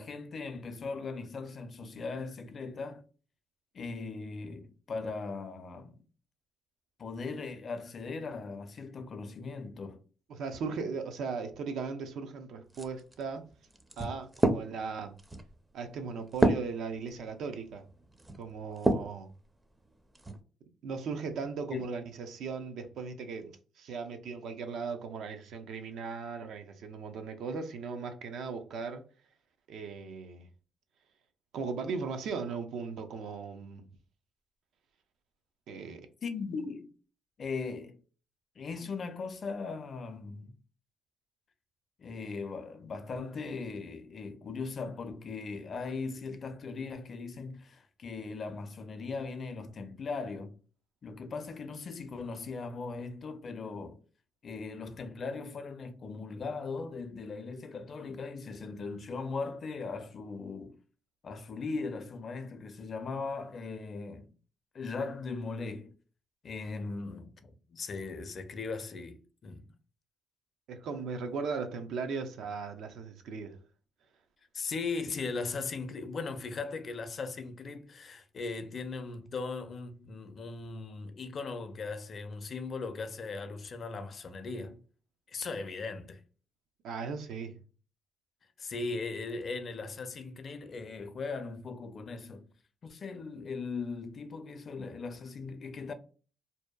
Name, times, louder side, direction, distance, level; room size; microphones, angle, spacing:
voice 1, 0.0-3.0 3.7-6.0 7.0-10.0 21.7-21.9 36.2-36.9 37.4-38.0 38.6-40.5 42.0-50.6 51.0-54.0 54.4-60.8 61.2-64.3 64.7-65.9 66.4-69.7 74.5-84.8 85.3-86.2 88.6-92.5 92.8-95.9, left 4 dB, 50° left, 0.4 m, -39 dB
voice 2, 10.3-13.5 14.0-15.2 15.7-17.8 18.4-19.3 20.8-29.0 29.7-30.5 31.5-33.9 35.7-36.1 70.7-73.6 86.8-87.6, right 5 dB, 80° right, 0.4 m, -38 dB
sound 1, 12.7-19.2 19.7-20.4, right 1 dB, 15° right, 0.4 m, -32 dB
2.7 x 2.2 x 2.2 m
cardioid pair, 90°, 0 cm